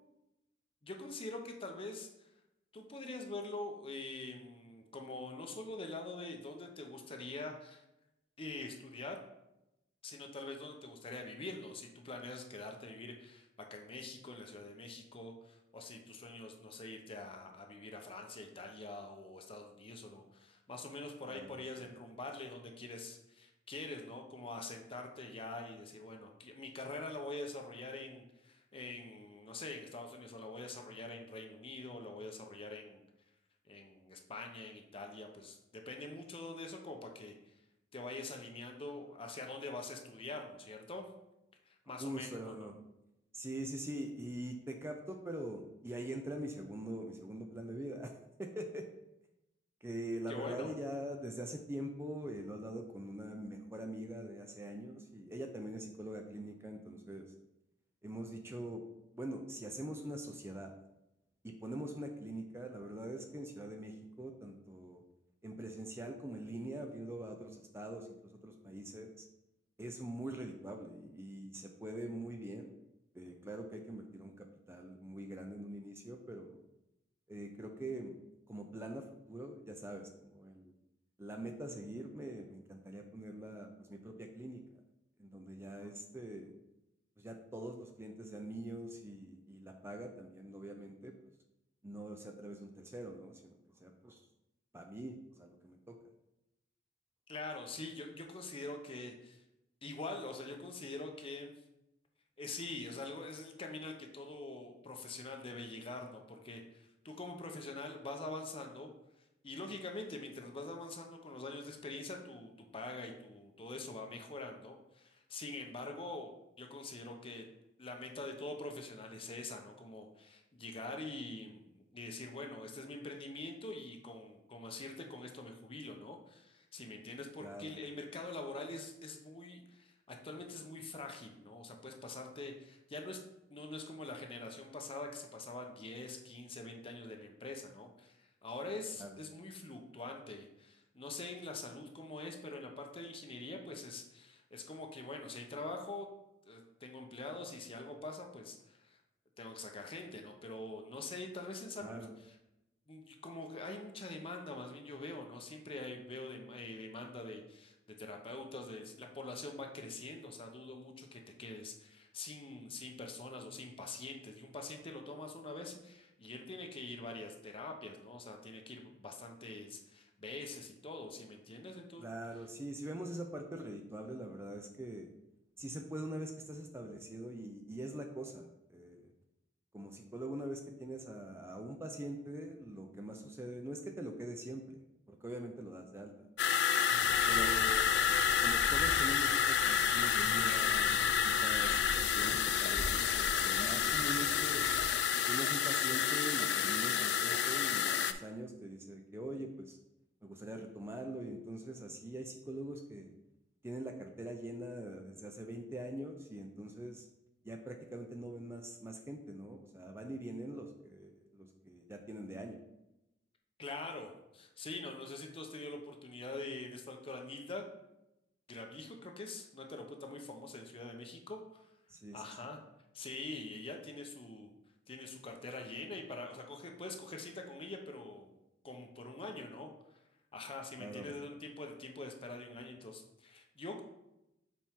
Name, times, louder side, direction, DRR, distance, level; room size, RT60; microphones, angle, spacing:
voice 1, 0.8-2.3 2.7-7.8 8.4-9.2 10.0-33.0 33.7-37.5 37.9-41.1 41.7-42.7 50.3-50.7 97.3-99.4 99.8-101.5 102.4-108.9 109.4-116.3 116.6-117.5 117.8-133.2 133.5-146.1 146.5-149.0 149.4-152.4 152.9-172.0 187.2-187.7 213.6-217.6 218.5-221.7 222.1-222.6 222.9-224.5 224.9-228.3 228.6-230.0 230.3-233.8, left 2 dB, 30° left, 3 dB, 0.8 m, -45 dB
voice 2, 42.0-42.7 43.3-48.9 49.8-57.3 58.0-58.8 59.1-60.7 61.4-65.0 65.4-69.3 69.8-72.7 73.1-76.6 77.3-78.1 78.5-80.7 81.2-84.6 85.2-86.5 87.2-91.1 91.8-94.2 94.7-96.0 127.4-127.7 138.9-139.1 151.8-152.2 172.0-175.1 175.6-179.1 179.7-186.3 187.3-187.9 188.4-194.7 195.3-199.8 200.2-203.1 203.6-207.1 207.4-212.6 221.9-222.5 230.8-231.1, right 1 dB, 15° right, 4 dB, 0.5 m, -44 dB
sound 1, 186.4-198.1, left 8 dB, 70° left, 0.4 m, -30 dB
sound 2, 186.9-194.8, equal, 10° left, 1.2 m, -45 dB
7.2 x 4.4 x 3.6 m, 0.88 s
head